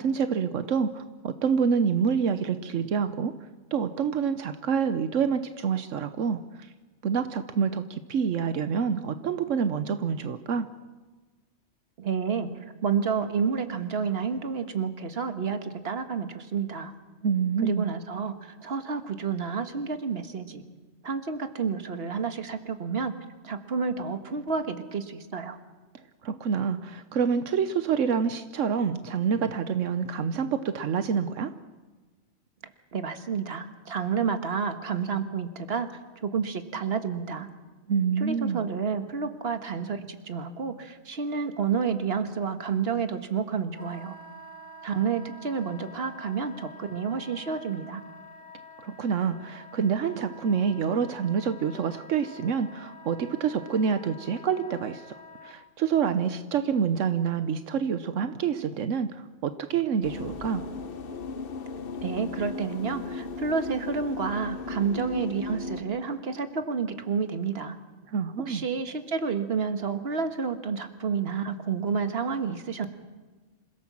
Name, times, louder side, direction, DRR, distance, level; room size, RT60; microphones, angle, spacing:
voice 1, 0.0-3.3 3.7-6.4 7.0-10.7 17.2-17.9 26.2-31.5 37.9-38.6 48.8-55.0 55.4-60.6 68.1-68.6, right 6 dB, 85° right, 10 dB, 1.2 m, -27 dB
voice 2, 12.0-16.9 17.6-20.6 21.0-23.1 23.4-25.6 32.9-35.9 36.2-37.5 38.2-44.1 44.8-48.0 62.0-67.8 68.5-72.9, right 6 dB, 55° right, 8 dB, 1.7 m, -30 dB
Wind instrument woodwind instrument, 43.8-55.6, left 1 dB, 25° left, 1.4 m, -48 dB
sound 1, 60.0-65.8, left 4 dB, 50° left, 1.0 m, -36 dB
27.0 x 16.5 x 7.3 m, 1.3 s
omnidirectional pair, 1.3 m